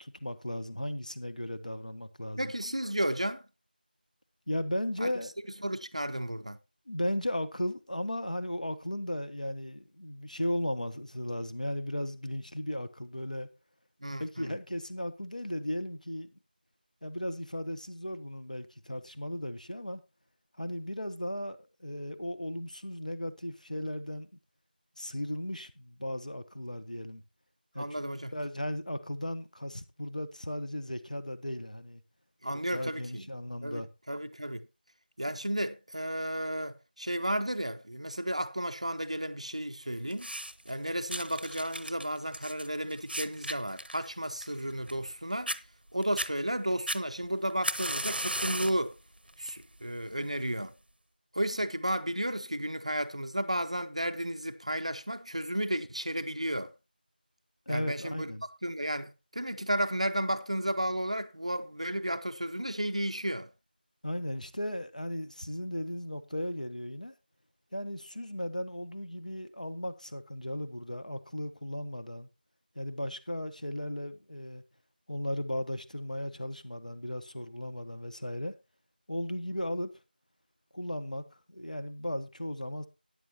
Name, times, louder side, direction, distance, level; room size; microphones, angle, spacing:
voice 1, 0.0-2.5 4.5-5.5 6.9-13.5 14.2-16.3 17.0-20.0 20.6-24.3 25.0-27.2 27.7-28.1 28.3-32.0 32.7-33.9 57.7-58.4 64.0-67.1 67.7-72.3 72.7-74.6 75.1-78.5 79.1-79.9 80.7-82.9, left 1 dB, 50° left, 1.2 m, -36 dB
voice 2, 2.4-3.4 5.0-5.1 5.6-6.6 14.0-14.5 27.8-28.3 32.4-33.3 33.6-34.7 35.2-40.3 40.7-45.5 45.9-49.0 49.4-50.7 51.3-56.7 57.7-58.3 58.6-63.5, right 1 dB, 40° right, 0.6 m, -33 dB
sound 1, 40.1-40.7 41.1-45.1 45.5-45.6 46.0-46.3 46.9-48.8 49.3-49.6 50.4-50.5, right 1 dB, 80° right, 0.8 m, -35 dB
15.0 x 9.5 x 2.9 m
figure-of-eight pair, 175°, 5 cm